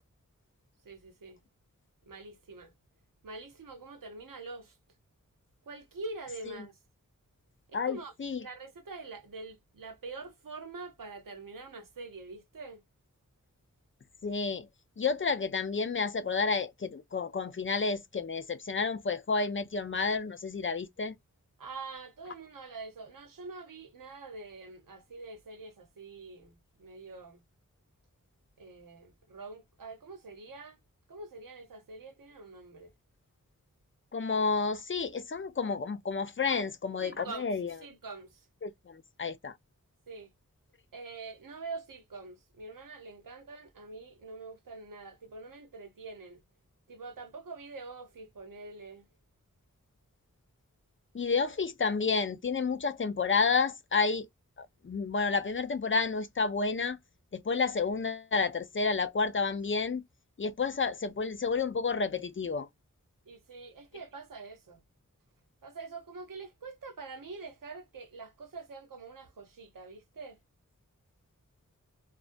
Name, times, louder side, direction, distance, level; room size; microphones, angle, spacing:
voice 1, 0.8-1.4 2.1-2.7 3.2-4.8 5.7-6.8 7.7-12.8 21.6-27.4 28.6-30.8 31.1-32.9 36.5-36.7 37.0-38.5 40.1-40.3 40.9-46.4 46.9-49.1 63.3-64.8 65.6-70.4, right 3 dB, 85° right, 0.7 m, -45 dB
voice 2, 7.7-8.4 14.2-14.7 15.0-21.1 34.1-37.7 38.6-39.5 51.1-54.3 54.6-57.0 57.3-60.0 60.4-62.7, left 4 dB, 40° left, 0.4 m, -30 dB
2.4 x 2.2 x 2.5 m
wide cardioid pair, 40°, 32 cm